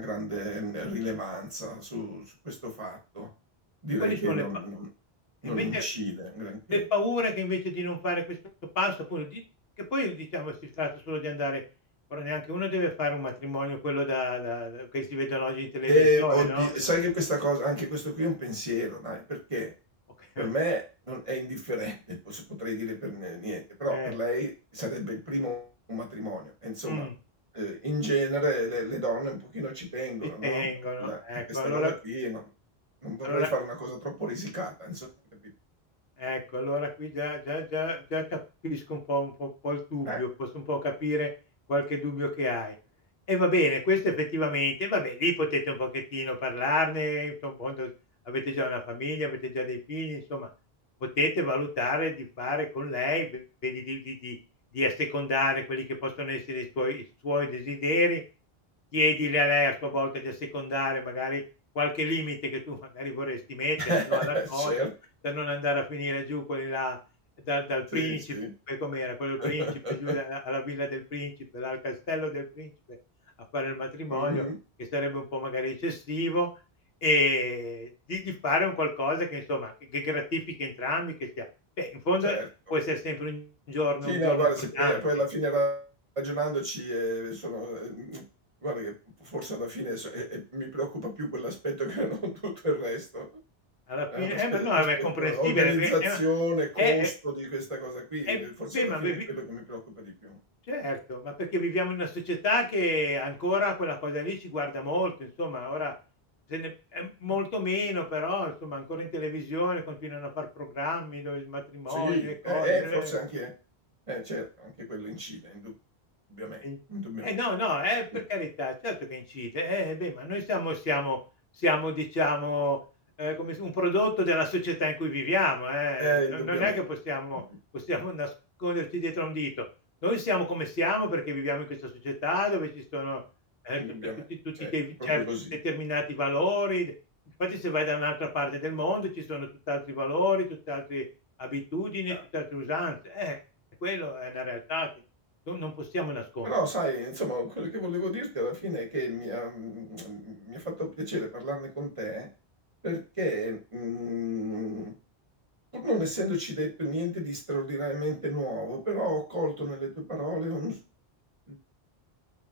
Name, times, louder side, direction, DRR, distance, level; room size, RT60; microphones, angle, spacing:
voice 1, 0.0-3.3 3.8-4.9 5.4-6.8 15.9-19.7 20.4-27.1 27.5-31.2 31.5-32.4 33.0-35.1 40.1-40.2 63.8-64.9 67.9-68.5 69.4-70.2 74.1-74.5 82.2-82.5 84.0-85.9 86.2-88.2 88.6-88.9 89.2-93.3 94.1-100.4 111.9-113.5 114.1-115.7 116.3-116.6 116.9-117.3 118.1-118.2 126.0-126.8 133.8-134.2 134.5-134.7 135.0-135.5 142.1-142.2 146.4-152.3 152.8-154.9 155.7-160.8 161.5-161.6, equal, 35° right, 0 dB, 0.8 m, -31 dB
voice 2, 4.0-4.4 5.4-5.8 6.7-8.4 8.8-9.4 9.9-11.6 12.1-16.7 20.4-20.5 23.9-24.1 26.9-27.1 30.4-31.9 33.2-33.5 36.2-40.3 40.5-41.3 41.7-42.7 43.3-47.9 48.3-50.5 51.0-54.4 54.7-58.2 58.9-61.4 61.7-63.8 64.1-64.7 65.2-67.0 67.5-68.2 68.7-72.7 73.5-74.4 74.9-76.5 77.0-81.4 81.8-82.4 82.7-84.5 84.7-85.0 93.9-96.2 96.8-97.1 98.3-99.2 100.7-105.9 106.5-113.1 116.6-116.8 117.2-121.2 121.6-122.8 123.2-127.4 127.7-128.3 128.6-129.6 130.0-133.2 133.6-133.8 134.6-135.2 135.6-136.9 137.4-141.0 141.4-143.4 143.8-144.9 145.5-146.5, left 1 dB, 70° left, 3 dB, 1.0 m, -30 dB
3.1 x 2.4 x 3.5 m, 0.31 s
omnidirectional pair, 1.1 m